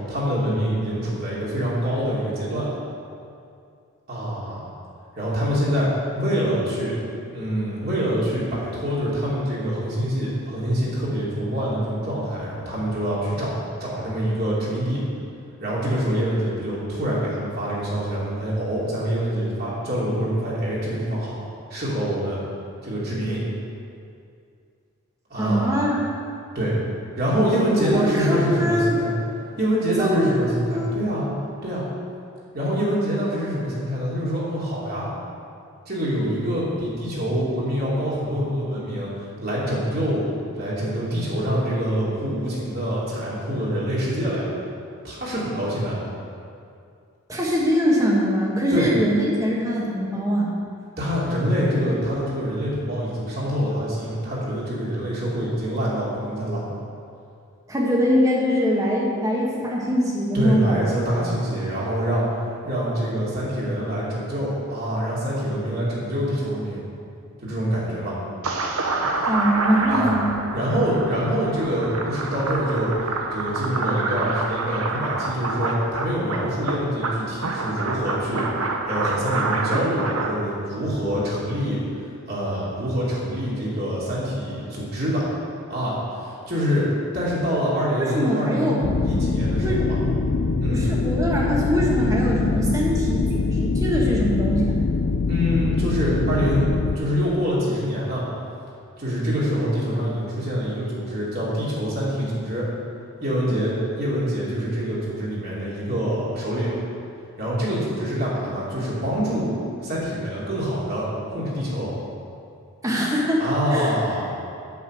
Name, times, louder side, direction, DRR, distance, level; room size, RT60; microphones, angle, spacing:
voice 1, 0.1-2.7 4.1-4.7 5.1-6.9 7.3-15.0 15.6-21.4 21.7-22.4 22.8-23.4 25.3-25.7 26.5-26.7 27.2-29.1 29.6-31.3 31.6-31.8 32.5-35.1 35.9-44.5 45.0-46.0 48.7-48.9 51.0-56.7 60.3-66.8 67.4-68.2 69.9-70.1 70.5-72.9 73.3-78.5 78.8-81.8 82.3-85.3 85.7-86.9 87.1-90.0 90.6-90.9 95.3-96.7 96.9-98.2 99.0-102.7 103.2-106.8 107.4-109.5 109.8-111.9 113.4-114.2, equal, 45° right, -7 dB, 3.0 m, -25 dB
voice 2, 25.3-26.0 27.8-29.0 30.0-30.3 30.7-30.9 47.3-50.5 57.7-60.8 61.2-61.3 69.3-70.3 88.0-88.8 89.6-89.8 90.7-94.7 112.8-113.9, equal, 15° right, -3 dB, 1.5 m, -22 dB
sound 1, 68.4-80.3, right 3 dB, 85° right, 1.1 m, -27 dB
sound 2, 88.8-97.0, left 4 dB, 55° left, 0.4 m, -23 dB
8.1 x 6.9 x 7.9 m, 2.4 s
head